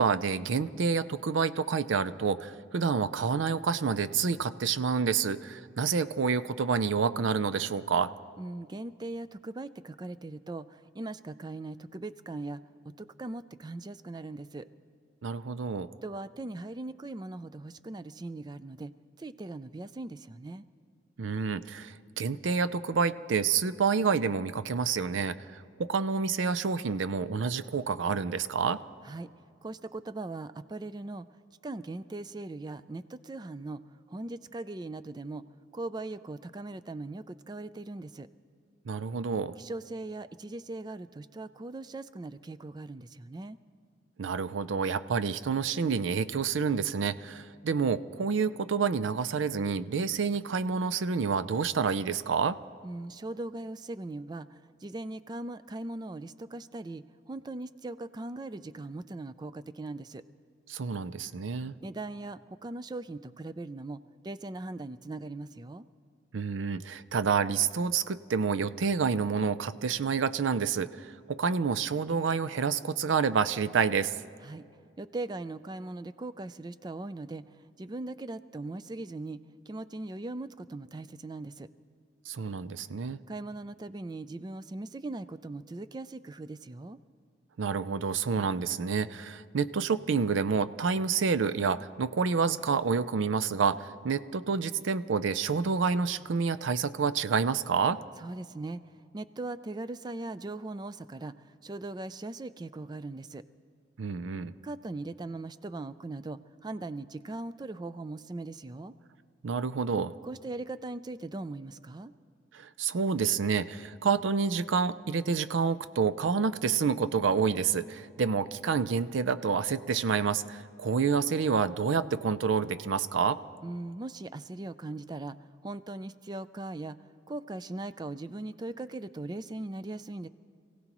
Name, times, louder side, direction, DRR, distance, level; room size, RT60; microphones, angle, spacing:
voice 1, 0.0-8.1 15.2-15.9 21.2-28.8 38.9-39.5 44.2-52.6 60.7-61.7 66.3-74.1 82.3-83.2 87.6-98.0 104.0-104.5 109.4-110.1 112.5-123.4, right 5 dB, 90° right, 14 dB, 0.5 m, -28 dB
voice 2, 8.4-12.6 13.0-14.7 16.0-18.9 19.2-20.6 29.0-29.3 29.6-31.3 31.6-33.8 34.1-35.4 35.7-38.3 39.6-43.6 52.8-60.2 61.8-65.9 74.4-74.6 75.0-77.4 77.8-79.4 79.7-81.7 83.3-87.0 98.2-98.8 99.1-101.3 101.6-103.4 104.6-108.9 110.2-112.1 123.6-125.4 125.6-127.0 127.3-130.3, right 2 dB, 20° right, 14 dB, 0.3 m, -39 dB
27.5 x 16.5 x 3.0 m, 2.3 s
head